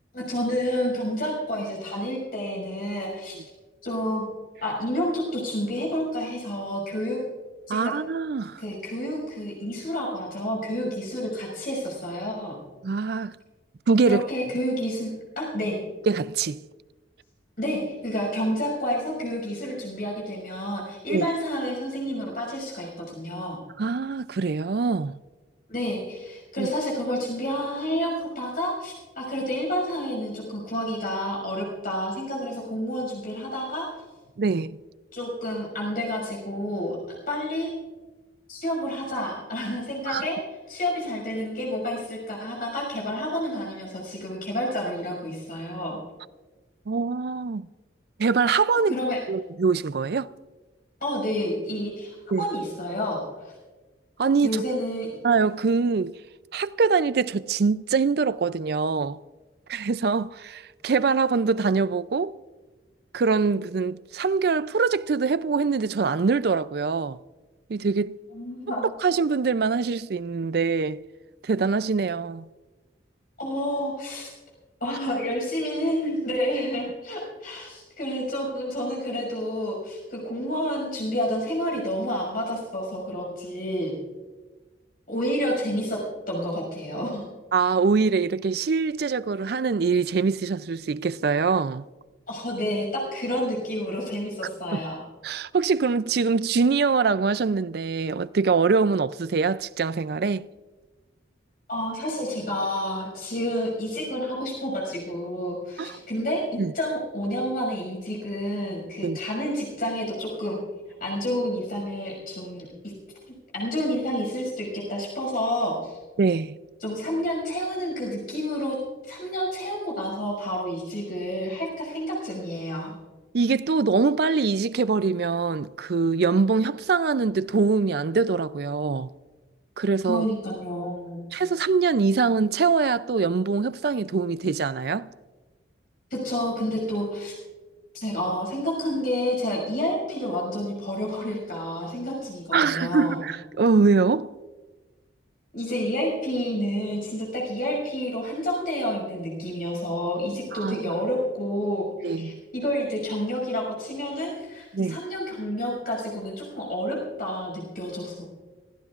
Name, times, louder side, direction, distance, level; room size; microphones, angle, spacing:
voice 1, 0.1-3.4 3.8-4.2 4.6-7.2 7.7-7.9 8.6-12.6 14.0-15.8 17.6-23.6 25.7-33.9 35.1-37.7 38.5-40.4 40.7-46.0 48.9-49.2 51.0-53.5 54.4-55.1 68.3-68.9 73.4-74.3 74.8-83.9 85.1-86.0 86.3-87.2 92.3-95.0 101.7-110.6 111.0-112.7 113.3-115.9 116.8-118.8 119.1-122.9 130.1-131.3 136.1-137.3 137.9-143.2 145.5-158.2, equal, 50° left, 6.1 m, -29 dB
voice 2, 7.7-8.6 12.8-13.3 13.9-14.2 16.1-16.6 21.1-21.3 23.8-25.2 26.6-26.7 34.4-34.8 40.1-40.2 46.9-47.7 48.2-48.9 49.3-50.3 52.3-52.4 54.2-54.6 55.2-56.1 56.5-59.2 59.7-62.4 63.1-67.2 67.7-68.2 69.0-71.0 71.4-72.5 87.5-91.8 94.7-94.8 95.2-100.5 105.8-105.9 106.6-106.7 109.0-109.2 116.2-116.6 123.3-129.1 129.8-130.2 131.3-135.1 142.5-144.3 150.5-150.8 152.0-152.4 154.7-155.0, right 4 dB, 55° right, 0.4 m, -23 dB
25.5 x 17.5 x 2.5 m
head